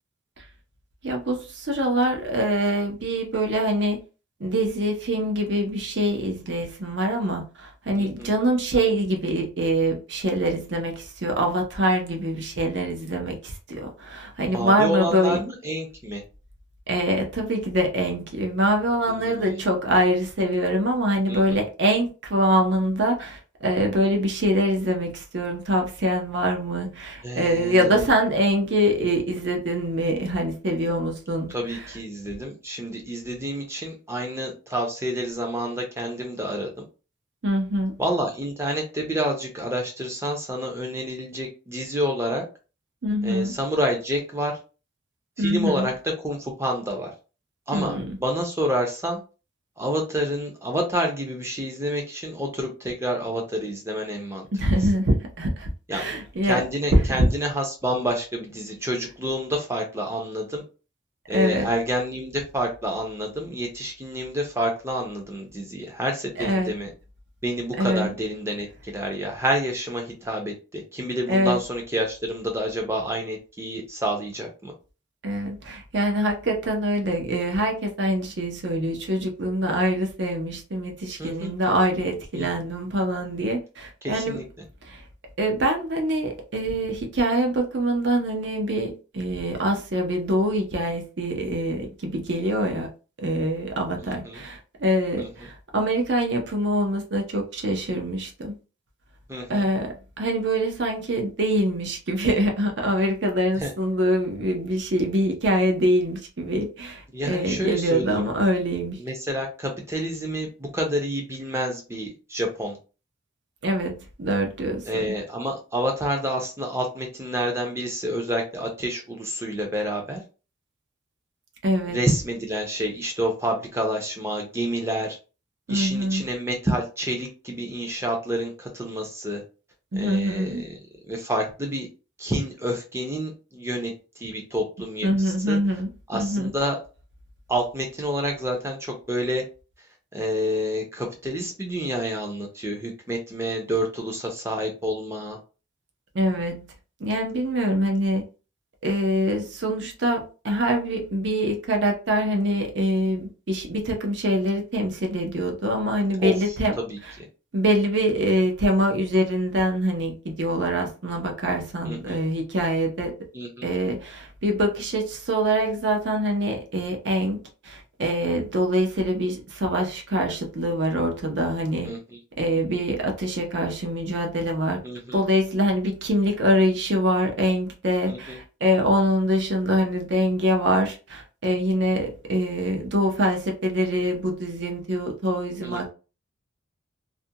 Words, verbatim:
Ya bu sıralar eee, bir böyle hani dizi, film gibi bir şey izleyesim var ama Hı hani hı. canım şey gibi eee, bir şeyler izlemek istiyor. Avatar gibi bir şeyler izlemek istiyor. Hani var Mavi mı olanlar böyle? mı, Enk mi? Eee, tabii ki de Enk. Mavi olanları da Hmm, çok ayrı seviyorum ama hani hı böyle hı. Enk kıvamında eee, böyle bir şeyler izlemek istiyorum. Tavsiyen var mı? Eee, ya da Ee, sen Enk'i e, izledin mi? Hani seviyor musun? tabii ki izledim. Şimdi izlediğim için aynı tavsiyeleri zamanında kendim de aradım. Hı hı. Valla internette birazcık araştırsan sana önerilecek dizi olarak Hı e, hı. Samurai Jack var. Hı Film hı. olarak da Kung Fu Panda var. Ama Hı. bana sorarsan Avatar'ın Avatar gibi bir şey izlemek için oturup tekrar Avatar'ı izlemen en mantıklısı. Ya Ya kendine kendine has bambaşka bir dizi. Çocukluğumda farklı anladım. Ee, evet, ergenliğimde farklı anladım. Yetişkinliğimde farklı anladım diziyi. Her seferinde evet, mi beni bu evet, kadar derinden etkiler ya? Her yaşıma hitap etti. Kim bilir bundan evet. sonraki yaşlarımda da acaba aynı etkiyi sağlayacak mı? Evet. Yani hakikaten öyle. Ee, Herkes aynı şeyi söylüyor. Çocukluğumda ayrı sevmiştim, Hı hı yetişkinliğimde hı hı ayrı hı hı. etkilendim falan diye. Yani Kesinlikle. e, ben hani e, hikaye bakımından hani bir e, Asya, bir Doğu hikayesi e, gibi geliyor ya e, Hı Avatar. hı hı E, hı Amerikan yapımı olmasına çok şaşırmıştım. hı hı. Eee, hani böyle sanki değilmiş gibi Amerikalıların sunduğu bir bir şey, bir hikaye değilmiş gibi Yani eee, şöyle geliyordu söyleyeyim. ama öyleymiş. Mesela kapitalizmi bu kadar iyi bilmez bir Japon. Evet, doğru diyorsun. Ee, ama Avatar'da aslında alt metinlerden birisi özellikle Ateş Ulusu'yla beraber Evet. resmedilen şey işte o fabrikalaşma, gemiler, Hı işin hı. içine metal, çelik gibi inşaatların katılması Hı hı. ee, ve farklı bir kin, öfkenin yönettiği bir toplum Hı hı. Hı yapısı hı. Hı hı. aslında alt metin olarak zaten çok böyle ee, kapitalist bir dünyayı anlatıyor. Hükmetme, dört ulusa sahip olma. Evet. Yani bilmiyorum hani Eee, sonuçta her bir, bir karakter hani eee, bir, bir takım şeyleri temsil ediyordu ama hani belli Of, tem, tabii ki. belli bir eee, tema üzerinden hani gidiyorlar aslına Hı bakarsan hı, eee, hikayede. hı hı, Eee, bir bakış açısı olarak zaten hani eee Aang, eee, dolayısıyla bir savaş karşıtlığı var ortada hani hı hı, eee, bir ateşe karşı mücadele var. hı hı, Dolayısıyla hani bir kimlik arayışı var Aang'de. hı hı, Eee, onun dışında hani denge var. Eee, yine eee, Doğu felsefeleri, Budizm, Teo- Taoizm hı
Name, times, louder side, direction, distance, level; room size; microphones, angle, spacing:
voice 1, 1.0-4.0 4.4-15.4 16.9-31.8 37.4-37.9 43.0-43.6 45.4-45.9 47.7-48.2 54.5-56.6 56.9-57.3 61.3-61.7 66.4-66.7 67.8-68.1 71.3-71.6 75.2-84.4 84.8-85.0 85.4-92.9 93.2-98.5 99.5-109.0 113.6-115.1 121.6-122.0 125.7-126.2 129.9-130.6 135.0-136.5 146.1-146.7 147.0-148.2 148.8-156.7 157.5-163.1 163.6-171.9 172.4-174.8 175.1-185.9, equal, 60° right, 0.6 m, -24 dB
voice 2, 8.0-8.3 14.5-16.2 19.1-19.6 21.3-21.6 27.2-28.0 31.5-36.9 38.0-42.4 43.2-44.6 45.4-45.9 46.2-47.1 47.7-49.2 49.8-54.4 55.9-56.1 56.4-60.6 61.3-66.9 67.4-74.7 81.2-81.5 82.3-82.5 84.0-84.4 94.0-94.4 95.2-95.3 99.3-99.7 103.6-103.7 107.1-108.3 109.0-112.8 114.9-120.2 121.9-125.2 125.7-129.4 129.9-130.7 131.1-131.9 132.2-135.6 136.1-136.8 137.5-139.4 140.1-145.4 156.2-156.3 156.8-157.0 161.8-162.2 163.3-163.7 171.8-172.0 174.8-175.2 178.1-178.4 185.6-185.9, equal, 15° right, 0.5 m, -28 dB
2.5 x 2.2 x 2.7 m
head